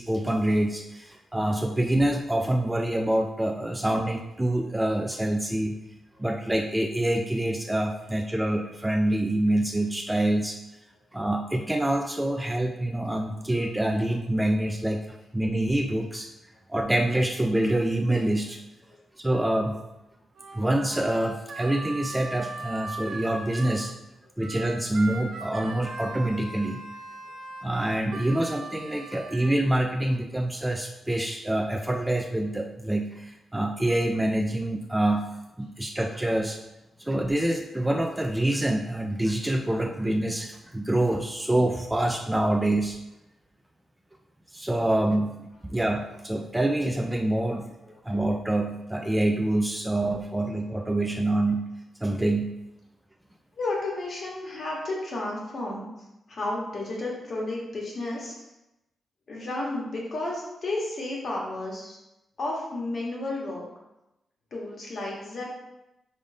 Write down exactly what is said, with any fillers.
open rates. Uh, so beginners often worry about uh, sounding too uh, salesy, but like A- AI creates uh, natural, friendly email search styles. Uh, it can also help you know um, create uh, lead magnets like mini ebooks or templates to build your email list. So uh, once uh, everything is set up, uh, so your business which runs more almost automatically. And you know something like uh, email marketing becomes a space uh, effortless with the, like uh, AI managing uh, structures. So this is one of the reason uh, digital product business grows so fast nowadays. So um, yeah, so tell me something more about uh, the AI tools uh, for like automation on something. The automation have to transform how digital product business run because they save hours of manual work. Tools like Zep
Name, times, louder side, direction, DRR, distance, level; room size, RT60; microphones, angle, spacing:
voice 1, 0.0-5.8 6.2-10.6 11.1-16.3 16.7-18.6 19.2-19.8 20.5-23.9 24.4-26.8 27.6-35.3 35.6-36.6 37.0-43.0 44.5-47.7 48.0-51.6 52.0-52.5, right 1 dB, 10° right, 4 dB, 0.3 m, -26 dB
Harmonica, 20.4-23.8 24.4-29.5, right 2 dB, 80° right, 1.2 m, -39 dB
voice 2, 53.5-55.9 56.3-58.3 59.3-62.0 62.4-63.6 64.5-65.5, left 2 dB, 45° left, -3 dB, 1.5 m, -32 dB
5.2 x 3.7 x 4.8 m, 0.94 s
wide cardioid pair, 165°, 0 cm